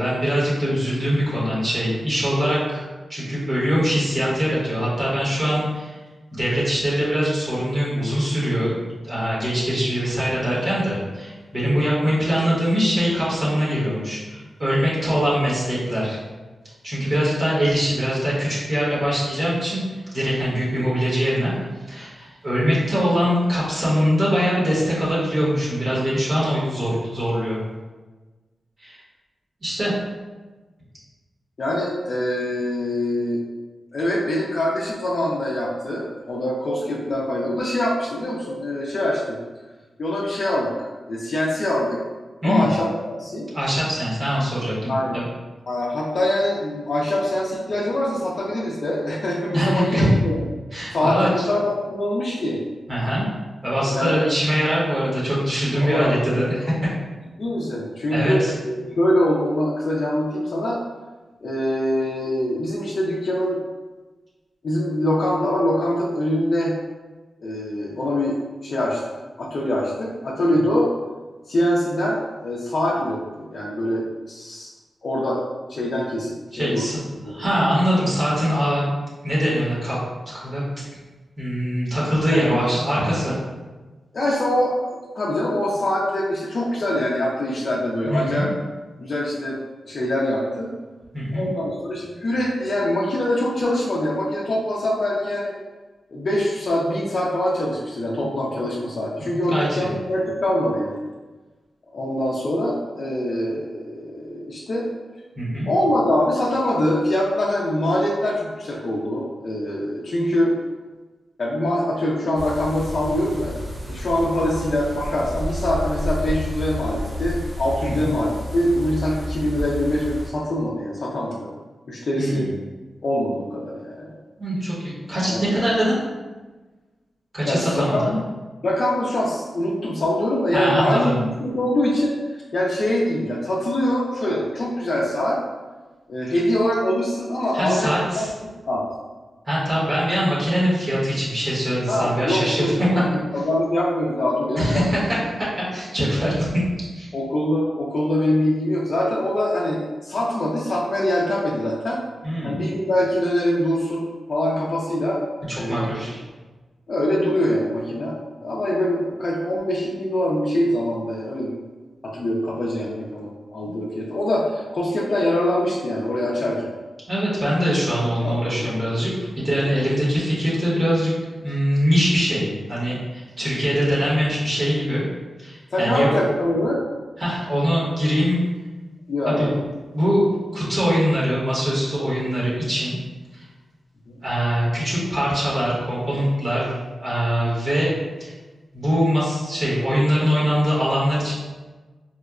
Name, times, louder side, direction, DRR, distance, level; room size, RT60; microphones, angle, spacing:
voice 1, 0.0-2.8 3.1-6.0 6.3-16.2 16.8-19.8 20.1-21.5 21.9-27.6 28.8-29.0 29.6-29.9 42.4-42.7 43.5-45.3 49.5-50.1 50.7-51.3 52.9-53.3 53.6-56.9 58.1-58.5 76.5-77.0 77.3-78.8 79.2-80.0 80.3-80.6 81.4-83.3 88.0-88.4 91.1-91.5 99.2-100.0 105.4-105.7 117.8-118.1 122.2-122.5 124.4-126.0 127.3-128.2 130.5-131.2 137.5-138.3 139.4-142.7 144.6-145.0 145.4-146.5 146.9-147.1 152.2-152.6 155.5-156.2 167.1-171.1 171.4-175.0 175.4-176.1 177.2-178.4 179.3-179.5 179.9-183.0 183.3-183.4 184.2-187.9 188.2-188.3 188.7-191.3, equal, 35° right, -7 dB, 1.1 m, -22 dB
voice 2, 31.6-33.4 33.9-39.4 40.0-42.0 42.4-43.5 44.9-45.2 45.7-50.4 50.9-52.6 53.9-54.2 55.7-56.1 57.4-60.8 61.4-63.6 64.6-66.7 67.4-69.0 69.4-70.9 71.5-74.7 75.0-75.4 75.7-76.9 77.2-77.4 82.3-82.6 84.1-84.8 85.1-88.5 89.0-89.6 89.8-90.7 91.3-95.5 96.1-100.9 101.9-104.9 105.7-110.5 111.4-113.5 113.9-121.5 121.9-122.5 123.0-124.1 125.3-125.4 127.4-128.1 128.6-135.4 136.1-138.8 141.9-143.0 143.3-145.0 147.1-152.0 152.4-155.2 155.5-156.0 156.9-158.1 158.4-161.5 162.0-166.7 168.2-168.8 173.5-173.6 175.7-176.8 179.1-179.4 184.1-184.2, left 1 dB, 50° left, -5 dB, 0.4 m, -24 dB
sound 1, 112.3-120.3, equal, 65° right, 1.4 m, -30 dB
4.2 x 2.0 x 2.4 m, 1.2 s
wide cardioid pair, 160°, 0 cm